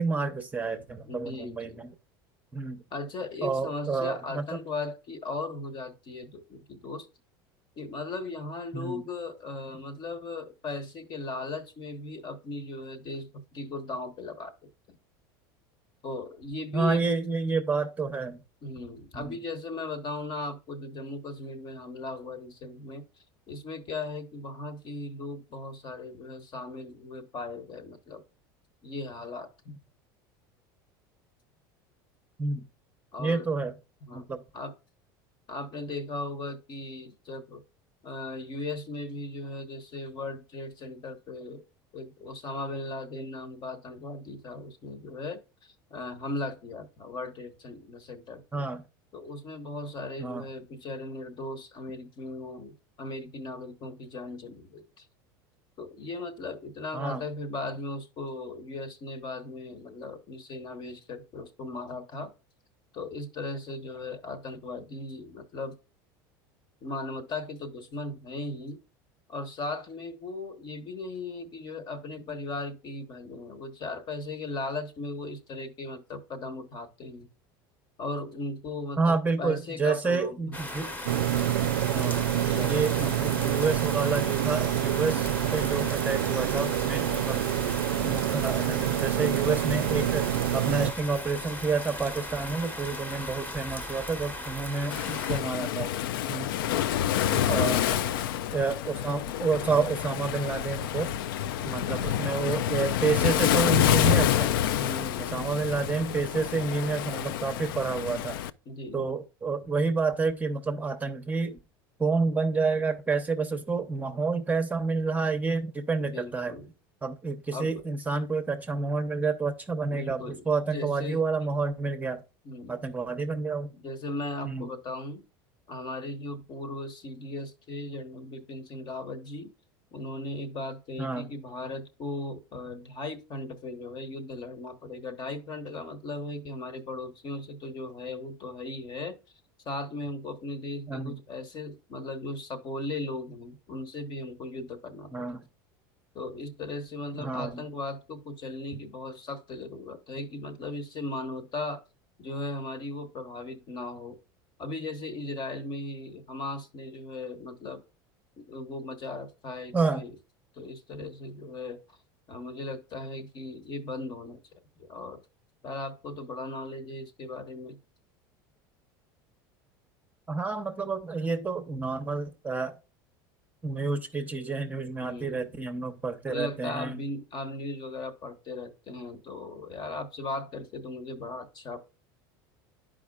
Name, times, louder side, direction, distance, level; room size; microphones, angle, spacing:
voice 1, 0.0-1.9 2.5-2.8 3.4-4.4 8.7-9.0 16.7-18.4 19.1-19.3 32.4-32.6 33.2-33.7 34.1-34.4 48.5-48.8 50.2-50.5 56.9-57.2 79.0-80.9 81.9-82.2 82.6-87.4 88.0-90.3 90.5-95.9 96.3-96.5 97.5-97.8 98.5-101.1 101.7-104.5 105.3-108.4 108.9-111.6 112.0-116.6 117.0-122.2 122.7-123.7 124.4-124.7 131.0-131.3 140.9-141.1 145.1-145.4 147.2-147.6 159.7-160.0 170.3-172.8 173.6-177.0, right 4 dB, 15° right, 0.7 m, -29 dB
voice 2, 1.1-1.8 2.9-7.1 7.8-14.5 16.0-17.1 18.6-23.1 23.5-28.2 28.8-29.7 33.1-33.5 34.0-34.3 34.5-34.7 35.5-37.6 38.0-41.6 41.9-48.6 49.1-55.1 55.8-62.3 62.9-65.8 66.8-68.8 69.3-77.3 78.0-80.6 82.4-83.1 97.3-98.3 101.6-102.1 104.8-105.5 108.7-109.1 116.0-116.7 117.5-117.8 119.9-120.4 120.7-121.2 122.4-122.8 123.7-125.2 125.7-129.5 129.9-139.2 139.6-145.3 146.1-151.8 152.2-154.2 154.6-157.8 158.4-160.1 160.5-161.8 162.3-164.4 164.8-165.2 165.6-167.8 175.0-175.6 176.3-181.8, left 2 dB, 45° left, 1.2 m, -37 dB
sound 1, 80.5-95.4, left 1 dB, 15° left, 1.0 m, -37 dB
sound 2, 81.1-90.9, right 12 dB, 90° right, 0.4 m, -27 dB
Waves surf, 94.9-108.5, left 11 dB, 80° left, 0.4 m, -28 dB
11.0 x 5.0 x 2.4 m
supercardioid pair, 105°, 11 cm